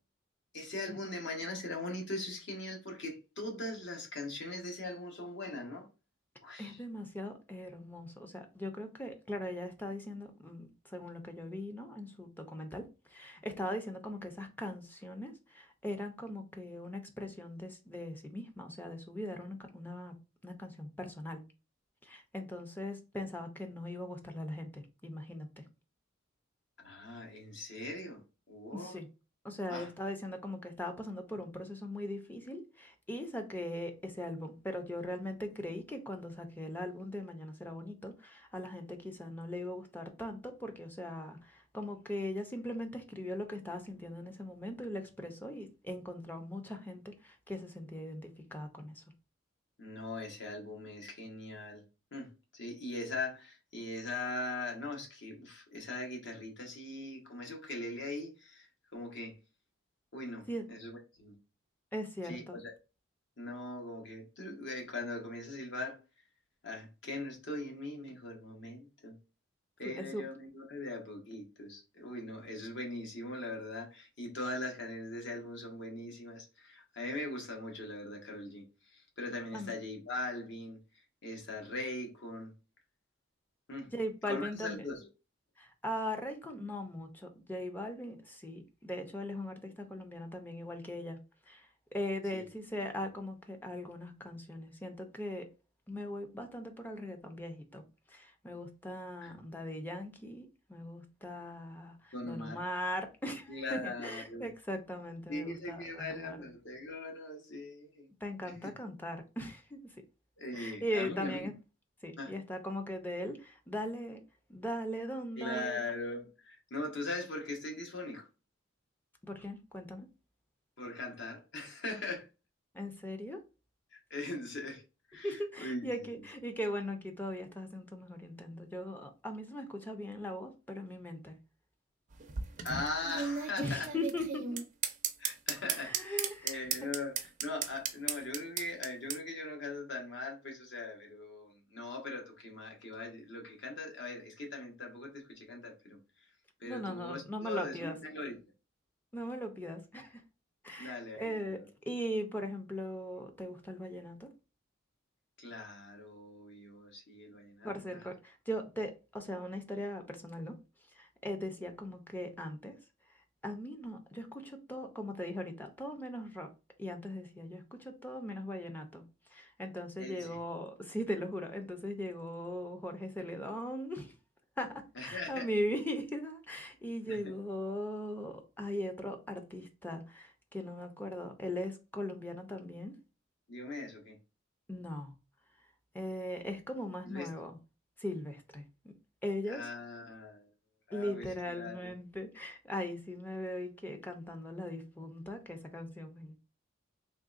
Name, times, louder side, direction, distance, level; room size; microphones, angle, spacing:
voice 1, 0.5-5.9 6.4-6.8 26.8-28.2 28.5-29.0 29.7-29.9 49.8-51.8 52.1-59.4 60.1-61.4 62.2-62.7 63.4-66.0 66.6-69.2 69.8-80.8 81.2-82.5 83.7-83.9 84.3-85.1 92.3-92.5 99.2-99.4 102.1-102.6 103.5-104.5 105.3-108.1 108.4-108.7 110.4-111.5 112.2-112.3 115.4-118.3 120.8-122.3 123.9-124.8 125.1-125.9 126.1-126.2 132.6-133.9 135.2-136.2 136.4-146.3 146.6-148.4 150.8-151.7 155.4-158.0 170.0-170.4 174.9-175.5 177.1-177.2 183.5-184.2 187.0-187.3 189.5-190.5 190.9-191.9, left 2 dB, 60° left, 1.1 m, -41 dB
voice 2, 6.6-20.2 20.4-21.4 22.0-25.6 28.7-29.1 29.4-49.0 60.5-60.6 61.9-62.6 69.8-70.2 79.5-79.7 83.9-84.8 85.6-91.2 91.5-95.5 95.9-97.8 98.1-106.5 108.2-109.9 110.5-111.5 112.0-114.2 114.5-115.8 119.2-120.1 122.7-123.4 125.2-131.4 133.6-134.6 135.6-136.6 146.7-148.0 149.1-150.2 150.6-151.6 151.9-154.3 157.6-160.5 160.9-162.8 163.4-166.5 166.8-169.0 169.3-174.1 174.6-183.0 184.7-185.1 185.9-187.6 188.0-188.9 189.2-189.7 190.9-196.4, left 1 dB, 10° left, 0.5 m, -40 dB
sound 1, 132.1-139.2, right 7 dB, 40° right, 0.5 m, -35 dB
3.7 x 3.1 x 2.5 m
head